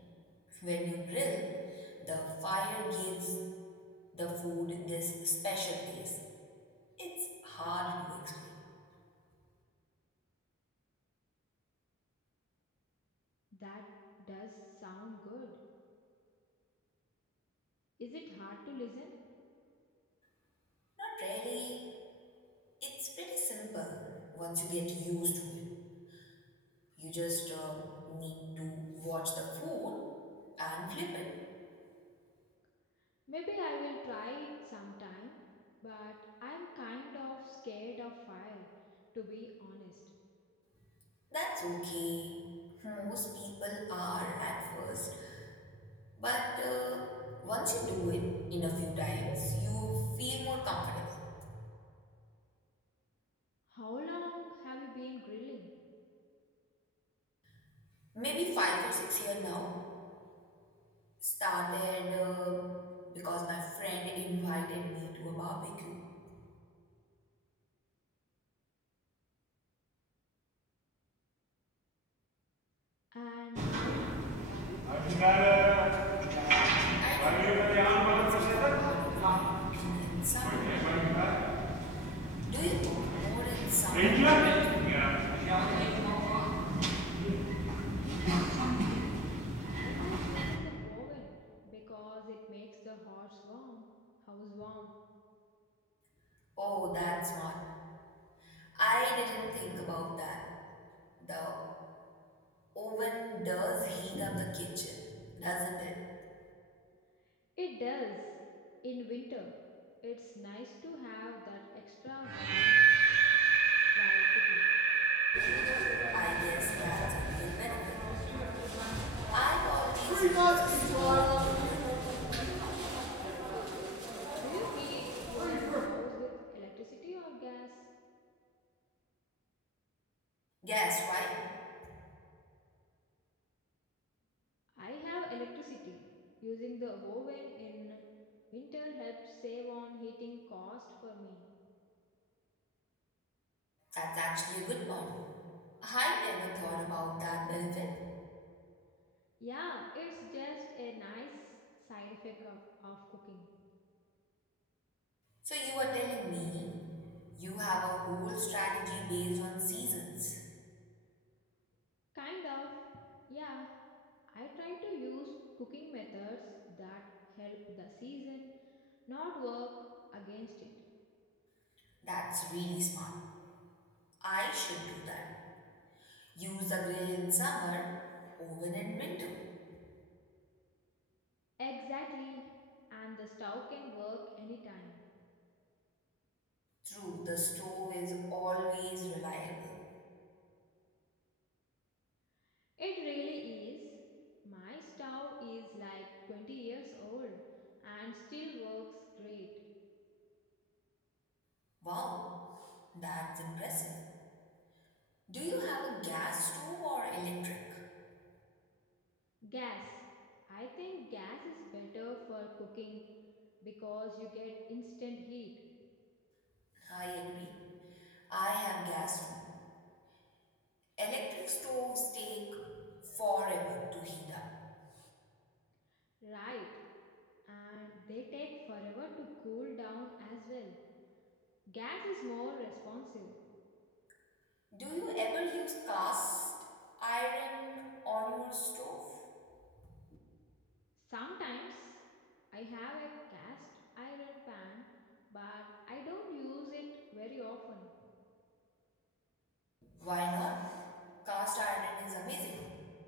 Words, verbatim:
When you grill, the fire gives the food this special taste. It's hard to explain. That does sound good. Is it hard to listen? Not really. It's pretty simple once you get used to it. You just uh, need to watch the food and flip it. Maybe I will try it sometime, but I'm kind of scared of fire, to be honest. That's okay. Most people are at first. But uh, once you do it in a few times, you feel more comfortable. How long have you been grilling? Maybe five or six years now. Started uh, because my friend invited me to a barbecue. And now, I don't know if it's harder to clean in summer. Do you cook more in summer? I use the oven because it makes the house warm. House warm. Oh, that's smart. I didn't think about that. The oven does heat up the kitchen, doesn't it? It does. In winter, it's nice to have that extra warmth while cooking. I guess that's a real benefit. I've always used a stove more. Do you heat your house with electricity or gas? Gas, right? I have electricity. Using the oven in winter helps save on heating cost for me. That's actually a good point. I never thought about that benefit. Yeah, it's just a nice side effect of, of cooking. So you are telling me you have a whole strategy based on seasons. Kind of. Yeah, I try to use cooking methods that help the season, not work against it. That's really smart. I should do that. Use the grill in summer, oven in winter. Exactly, and the stove can work anytime. True, the stove is always reliable. It really is. My stove is like twenty years old and still works great. Wow, that's impressive. Do you have a gas stove or electric? Gas. I think gas is better for cooking because you get instant heat. I agree. I have gas too. Electric stoves take forever to heat up. Right. And they take forever to cool down as well. Gas is more responsive. Do you ever use cast iron on your stove? Sometimes I have a cast iron pan, but I don't use it very often. Why not? Cast iron is amazing.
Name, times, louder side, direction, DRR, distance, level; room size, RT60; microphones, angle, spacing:
voice 1, 0.5-3.5 4.1-6.1 7.0-8.6 21.0-21.9 22.8-25.6 26.1-26.3 27.0-30.1 30.6-31.4 41.3-42.4 42.8-45.6 46.2-51.2 58.1-59.8 61.2-62.7 63.1-66.0 77.0-77.5 78.2-80.7 81.9-82.2 82.5-84.8 96.6-97.7 98.4-100.5 101.2-101.6 102.7-106.0 116.1-118.0 119.3-122.6 130.6-131.6 143.9-145.2 145.8-148.0 155.5-156.9 157.2-160.4 172.0-173.2 174.2-175.3 176.0-178.0 178.4-179.4 186.9-189.8 201.8-202.3 202.6-204.0 205.3-207.8 216.8-217.6 217.9-219.5 221.0-222.7 223.1-224.5 234.7-236.5 237.0-239.2 250.0-250.9 251.3-252.7, left 1 dB, 25° left, -4 dB, 2.0 m, -37 dB
voice 2, 14.3-15.6 18.0-19.1 33.3-35.4 35.8-38.7 39.1-40.0 53.7-55.7 73.1-74.8 87.9-89.2 89.7-91.4 91.6-93.9 94.3-94.9 107.6-108.4 108.8-109.5 110.0-112.8 113.9-114.7 124.4-127.8 134.7-136.1 136.4-138.0 138.5-141.5 149.4-151.5 151.9-153.5 162.1-162.8 163.3-163.7 164.3-167.0 167.3-168.5 169.1-169.7 170.1-170.7 181.6-182.4 182.9-185.0 192.8-194.0 194.4-197.4 197.8-199.5 209.4-210.0 210.5-213.0 213.6-215.5 226.2-226.7 227.5-230.8 231.7-233.4 241.1-242.0 242.5-243.7 244.0-244.9 245.3-246.9 247.1-247.9, left 2 dB, 45° left, 1 dB, 0.6 m, -44 dB
sound 1, 73.6-90.6, right 1 dB, 35° right, 1.2 m, -31 dB
sound 2, 112.3-118.3, right 6 dB, 65° right, 0.8 m, -28 dB
Flower Market Columbia Road, 115.3-125.9, equal, 20° right, 1.9 m, -35 dB
16.0 x 7.8 x 3.1 m, 2.4 s
head